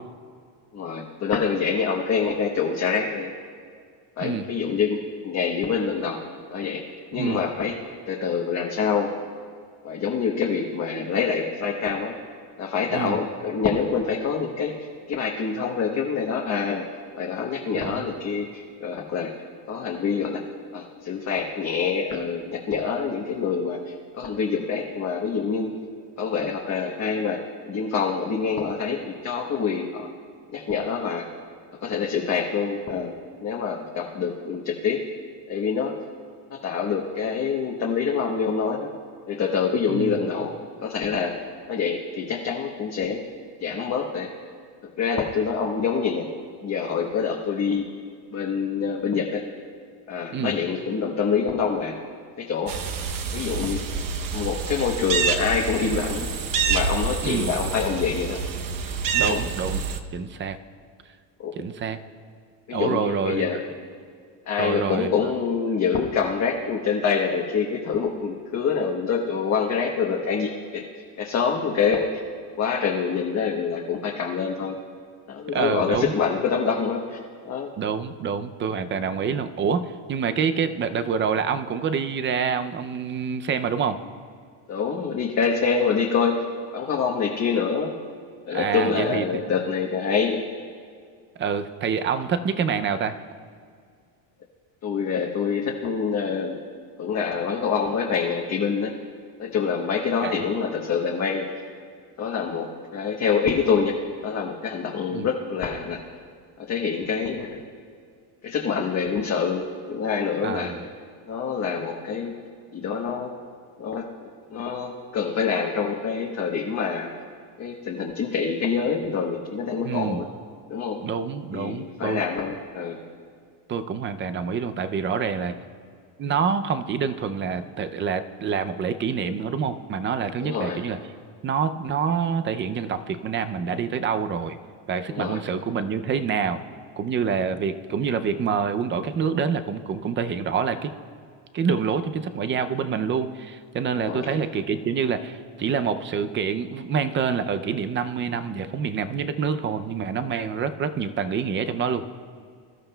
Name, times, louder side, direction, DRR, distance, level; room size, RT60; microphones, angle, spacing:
voice 1, 0.7-3.3 4.2-6.2 6.5-6.8 7.1-7.7 8.1-9.1 9.8-12.1 12.6-14.7 15.1-16.8 17.2-19.3 19.7-20.4 20.7-25.7 26.2-27.4 27.7-30.1 30.5-31.3 31.8-33.1 33.4-35.0 35.5-36.0 36.5-38.9 39.3-40.5 40.8-41.3 41.7-43.2 43.6-44.3 45.0-46.3 46.6-47.9 48.3-49.4 50.1-51.9 52.4-52.7 53.3-53.8 54.3-56.3 56.7-58.4 59.2-59.4 61.4-61.5 62.7-63.6 64.5-70.8 71.2-72.1 72.6-74.8 75.3-77.2 77.4-77.7 84.7-86.4 86.7-88.0 88.5-90.4 94.8-96.6 97.0-98.9 99.4-101.6 102.2-104.0 104.2-106.0 106.7-107.6 108.4-110.7 111.3-112.3 112.7-113.3 113.8-114.1 114.5-117.1 117.6-120.3 120.7-121.0 121.5-123.0 130.4-130.8 135.1-135.4 143.9-144.3, left 6 dB, 35° left, -1 dB, 1.0 m, -26 dB
voice 2, 17.7-18.1 39.9-40.2 50.3-50.5 57.2-57.6 59.1-59.8 60.1-60.6 61.6-62.0 62.7-63.5 64.6-65.3 75.5-76.1 77.8-84.0 88.5-89.4 91.4-93.2 100.2-100.5 105.1-105.3 110.4-110.8 119.8-120.2 121.0-122.2 123.7-125.6 126.2-131.0 131.4-134.6 134.9-136.6 137.0-140.9 141.5-152.1, right 6 dB, 25° right, 10 dB, 0.4 m, -27 dB
sound 1, 52.7-60.0, right 6 dB, 45° right, 0.8 m, -27 dB
23.0 x 12.5 x 2.2 m, 2.1 s
cardioid pair, 140°, 47 cm